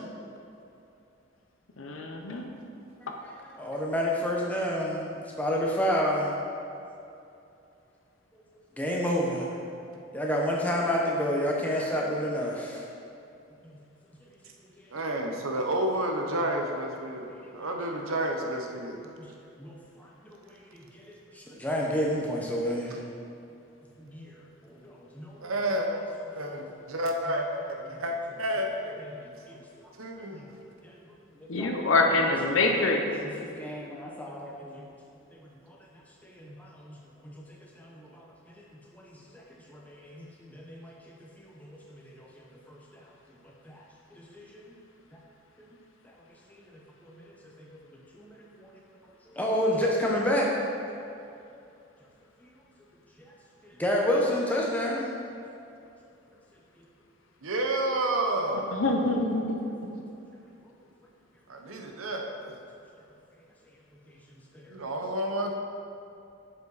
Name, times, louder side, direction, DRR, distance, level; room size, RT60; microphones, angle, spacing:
voice 1, 2.1-2.5 31.5-33.0 58.7-59.6, left 2 dB, 75° left, 3 dB, 0.7 m, -24 dB
voice 2, 3.4-6.3 8.8-9.6 10.1-12.8 13.6-13.7 19.2-19.3 19.6-21.1 21.3-23.0 24.0-24.4 24.6-25.4 29.5-29.6 30.0-30.3 30.8-30.9 31.4-32.7 33.1-34.9 35.7-35.8 36.2-37.0 37.2-37.3 37.8-38.2 38.9-39.4 39.7-42.3 42.7-42.8 43.6-43.8 44.1-44.6 46.5-46.6 47.0-47.7 48.1-48.7 49.4-50.5 52.4-52.5 53.6-55.1 64.5-64.6, equal, 5° left, -3 dB, 0.8 m, -30 dB
voice 3, 14.9-19.0 25.4-25.9 26.3-29.0 30.0-30.5 57.4-58.7 61.5-62.6 64.7-65.5, right 1 dB, 90° right, 2 dB, 0.8 m, -30 dB
6.9 x 5.4 x 4.0 m, 2.6 s
head